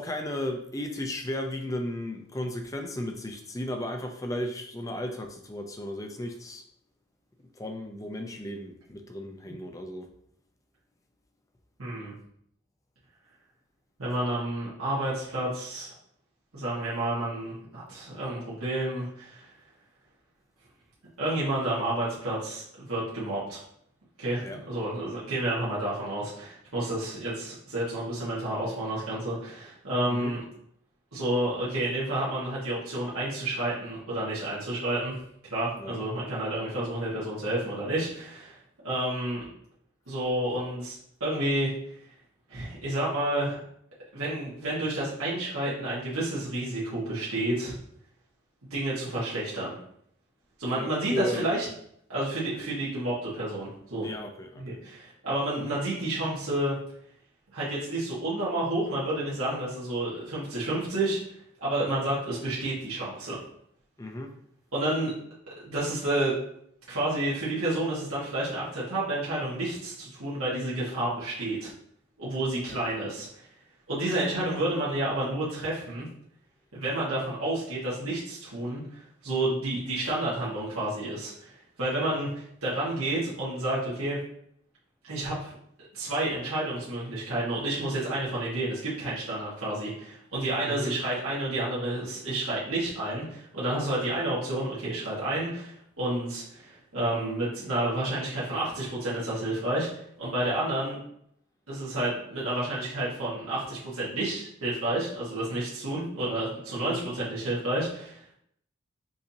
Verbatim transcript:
keine ethisch schwerwiegenden Konsequenzen mit sich ziehen, aber einfach vielleicht so eine Alltagssituation. Also jetzt nichts von, wo Menschenleben mit drin hängen oder so. Hm. Wenn man am Arbeitsplatz, sagen wir mal, man hat ein Problem, irgendjemand am Arbeitsplatz wird gemobbt. Okay, ja. Also, also gehen wir einfach mal davon aus. Ich muss das jetzt selbst noch ein bisschen mental ausbauen, das Ganze. Ähm, so, okay, in dem Fall hat man halt die Option einzuschreiten oder nicht einzuschreiten. Klar, also man kann halt irgendwie versuchen, der Person zu helfen oder nicht. Ähm, so, und irgendwie, ich sag mal, wenn, wenn durch das Einschreiten ein gewisses Risiko besteht, Dinge zu verschlechtern. So, man, man sieht das vielleicht, also für die, für die gemobbte Person. So. Ja, okay. okay. Aber man, man sieht die Chance halt jetzt nicht so unnormal hoch, man würde nicht sagen, das ist so fünfzig fünfzig, aber man sagt, es besteht die Chance. Mhm. Und dann, das ist äh, quasi, für die Person ist es dann vielleicht eine akzeptable Entscheidung, nichts zu tun, weil diese Gefahr besteht, obwohl sie klein ist. Und diese Entscheidung würde man ja aber nur treffen, wenn man davon ausgeht, dass Nichtstun so die, die Standardhandlung quasi ist. Weil wenn man daran geht und sagt, okay, ich habe zwei Entscheidungsmöglichkeiten und ich muss jetzt eine von denen wählen, es gibt keinen Standard quasi. Und die eine ist, ich schreite ein und die andere ist, ich schreite nicht ein. Und dann hast du halt die eine Option, okay, ich schreite ein und ähm, mit einer Wahrscheinlichkeit von achtzig Prozent ist das hilfreich. Und bei der anderen ist es halt mit einer Wahrscheinlichkeit von achtzig Prozent nicht hilfreich, also das Nichtstun, oder zu neunzig Prozent nicht hilfreich.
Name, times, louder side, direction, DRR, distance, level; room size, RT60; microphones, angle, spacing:
voice 1, 0.0-6.6 7.5-10.1 24.4-24.6 30.1-30.3 35.8-36.1 50.7-51.5 54.0-54.8 64.0-64.3 72.7-72.8 90.7-90.9 106.7-107.0, left 1 dB, 15° left, 4 dB, 0.4 m, -35 dB
voice 2, 11.8-12.1 14.0-15.9 16.5-19.5 21.2-23.6 24.2-30.4 31.1-35.2 35.5-38.5 38.8-39.4 40.1-40.9 41.2-41.7 42.5-43.6 44.1-47.7 48.7-49.7 50.6-51.7 52.1-54.1 54.6-56.8 57.5-61.2 61.6-63.4 64.7-65.1 65.6-66.4 66.9-71.7 72.2-73.5 73.9-76.1 76.7-84.2 85.0-85.5 85.9-99.9 100.2-101.0 101.7-108.3, right 1 dB, 90° right, -8 dB, 1.5 m, -30 dB
6.7 x 2.8 x 2.8 m, 0.71 s
head